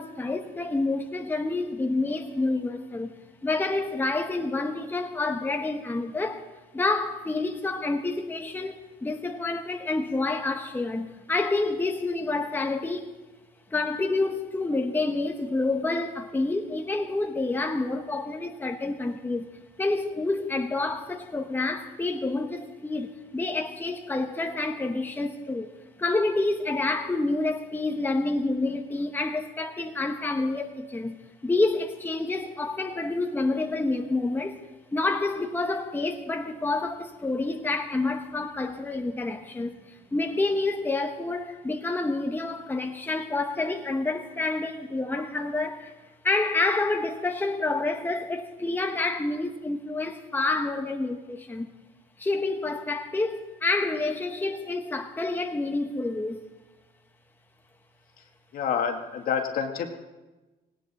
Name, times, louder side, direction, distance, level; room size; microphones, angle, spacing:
voice 1, 0.0-3.1 3.4-6.5 6.7-13.1 13.7-19.5 19.8-25.7 26.0-34.6 34.9-45.9 46.2-51.7 52.2-56.4, left 2 dB, 10° left, 1.0 m, -28 dB
voice 2, 58.5-59.9, left 7 dB, 60° left, 1.8 m, -28 dB
18.0 x 18.0 x 4.2 m
cardioid pair, 110°, 17 cm